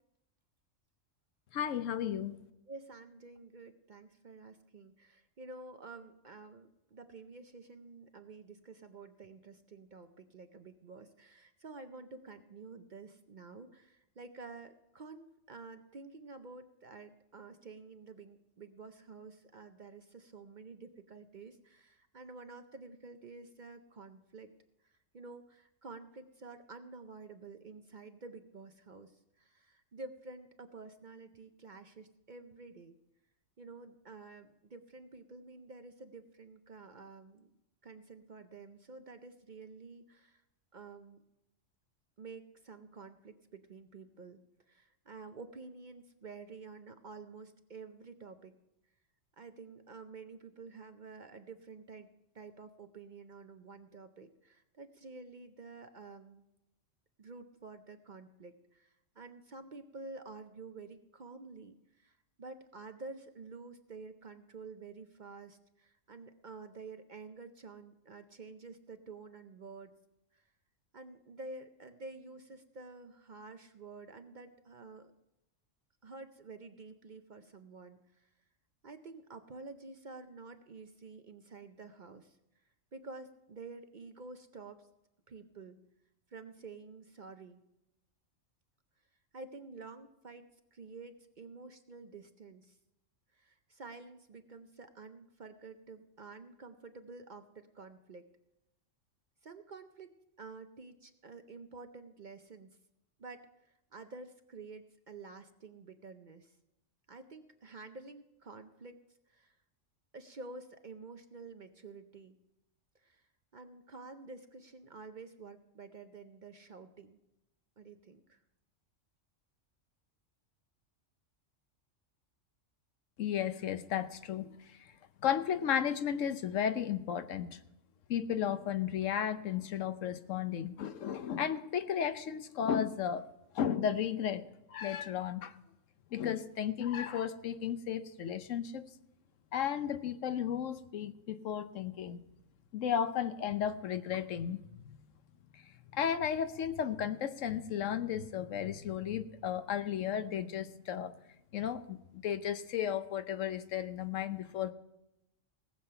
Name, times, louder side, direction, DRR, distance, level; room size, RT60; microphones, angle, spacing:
voice 1, 1.5-2.4 123.2-124.6 125.2-127.6 128.1-133.2 133.5-134.4 134.7-135.5 136.1-138.8 139.5-142.2 142.7-144.6 145.9-151.1 151.5-154.7, left 9 dB, 75° left, 11 dB, 1.1 m, -34 dB
voice 2, 2.7-24.5 24.8-32.9 33.6-37.5 37.8-40.4 40.7-41.2 42.2-44.4 44.7-48.5 49.4-52.1 52.3-56.5 57.2-69.9 70.3-70.4 70.9-75.1 76.0-78.3 78.8-82.4 82.9-84.9 85.3-85.8 86.3-87.6 89.3-92.8 93.3-98.3 99.4-102.8 103.2-103.5 103.9-106.6 107.1-109.0 109.3-109.5 110.1-112.3 113.0-113.2 113.5-117.2 117.8-118.4, right 3 dB, 45° right, 8 dB, 0.7 m, -50 dB
18.5 x 7.6 x 5.6 m, 0.90 s
omnidirectional pair, 1.3 m